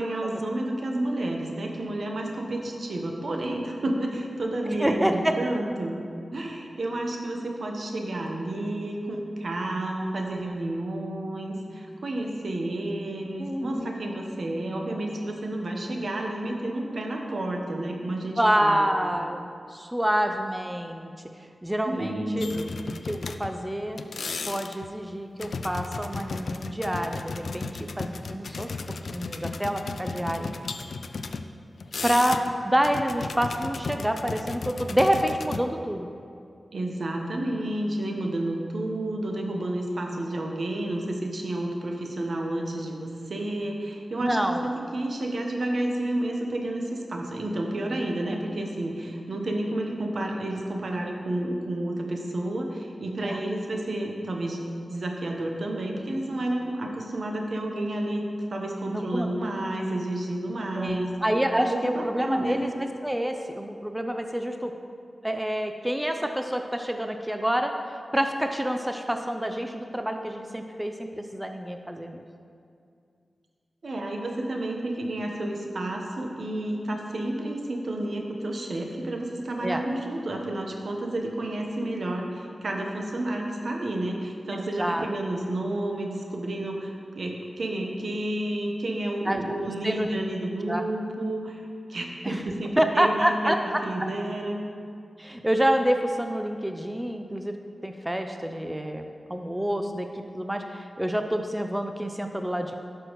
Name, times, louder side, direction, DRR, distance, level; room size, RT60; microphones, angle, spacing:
voice 1, 0.0-6.0 6.3-18.9 21.8-22.7 36.7-58.2 58.5-61.1 61.6-62.6 73.8-93.5 93.8-94.6, right 1 dB, 70° right, 1 dB, 1.0 m, -30 dB
voice 2, 4.8-5.3 13.4-14.0 18.4-19.5 19.7-21.1 21.6-22.5 23.1-24.0 24.5-27.7 28.0-28.8 29.1-30.5 32.0-36.1 44.2-44.7 53.2-53.4 58.9-59.3 60.8-62.7 63.0-64.7 65.2-67.8 68.1-72.2 79.6-79.8 84.5-85.1 89.3-89.4 89.8-90.1 90.7-90.8 92.2-92.4 92.8-93.8 95.2-97.6 97.8-99.0 99.3-102.8, equal, 10° right, 5 dB, 0.5 m, -27 dB
sound 1, 22.4-23.7 24.0-24.9 25.4-31.4 31.8-32.5 32.8-35.6, left 4 dB, 75° left, 0.3 m, -35 dB
11.5 x 6.1 x 3.1 m, 2.4 s
cardioid pair, 50°, 0 cm